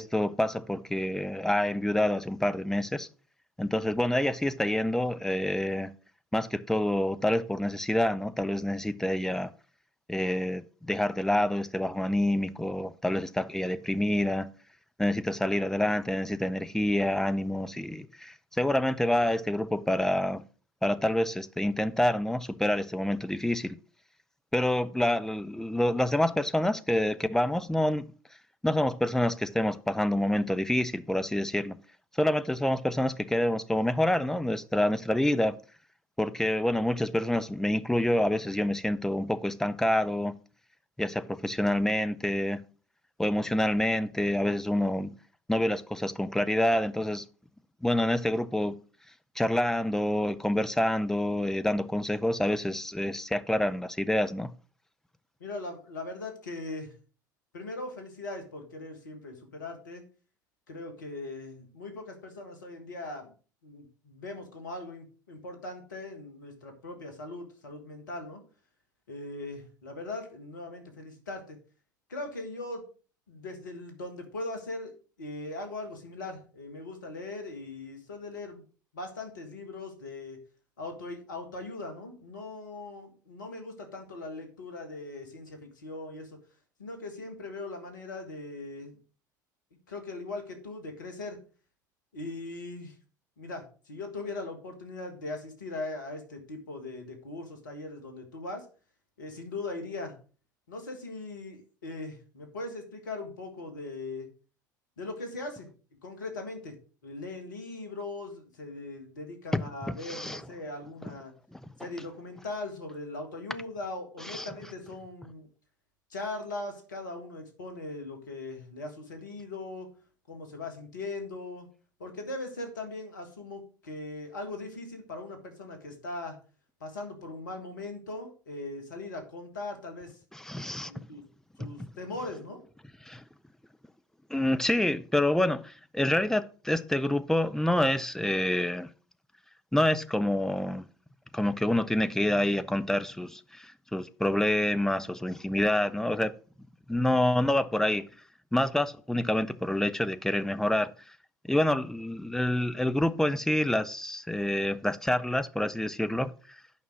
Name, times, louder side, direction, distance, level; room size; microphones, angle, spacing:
voice 1, 0.0-3.1 3.6-5.9 6.3-9.5 10.1-14.5 15.0-20.4 20.8-23.8 24.5-28.1 28.6-31.8 32.2-35.6 36.2-40.3 41.0-42.6 43.2-45.1 45.5-47.2 47.8-48.8 49.4-54.5 109.5-109.6 110.0-110.4 111.5-111.7 114.2-114.5 130.4-131.0 131.6-131.9 133.1-133.2 134.3-138.9 139.7-140.9 141.3-146.3 146.9-148.1 148.5-150.9 151.5-156.6, left 1 dB, 5° left, 0.6 m, -27 dB
voice 2, 55.4-56.9 57.5-60.0 60.7-63.3 63.6-68.4 69.1-71.6 72.1-72.8 73.3-74.9 75.2-78.6 78.9-80.4 80.8-86.4 86.8-89.0 89.9-91.4 92.1-92.9 93.4-98.7 99.2-100.2 100.7-104.3 105.0-105.7 106.0-106.8 107.0-111.3 111.8-115.5 116.1-119.9 120.3-121.7 122.0-126.4 126.8-130.2 130.8-131.2 131.6-132.6, left 2 dB, 75° left, 2.0 m, -40 dB
8.7 x 5.4 x 6.1 m
figure-of-eight pair, 65°, 10 cm